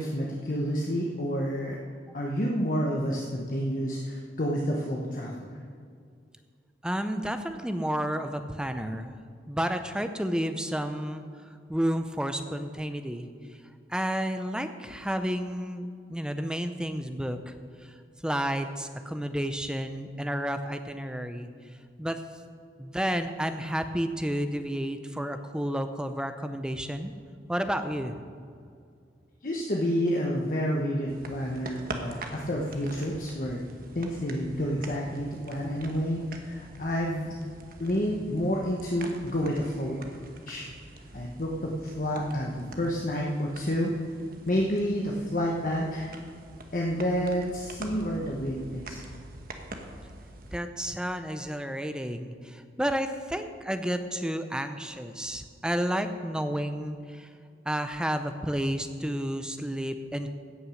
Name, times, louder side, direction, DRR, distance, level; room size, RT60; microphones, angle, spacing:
voice 1, 0.0-1.8 2.1-5.6 29.4-33.6 33.9-37.3 37.8-40.1 40.5-40.7 41.1-43.9 44.5-46.1 46.7-49.0, equal, 45° left, -1 dB, 1.0 m, -29 dB
voice 2, 6.8-9.1 9.5-11.2 11.7-13.3 13.9-17.6 17.8-18.0 18.2-21.5 22.0-22.2 22.8-27.1 27.5-28.1 50.5-57.3 57.6-60.3, equal, 5° right, 8 dB, 0.6 m, -31 dB
sound 1, 31.1-50.6, right 2 dB, 50° right, 1.2 m, -45 dB
16.5 x 6.2 x 6.3 m, 2.3 s
head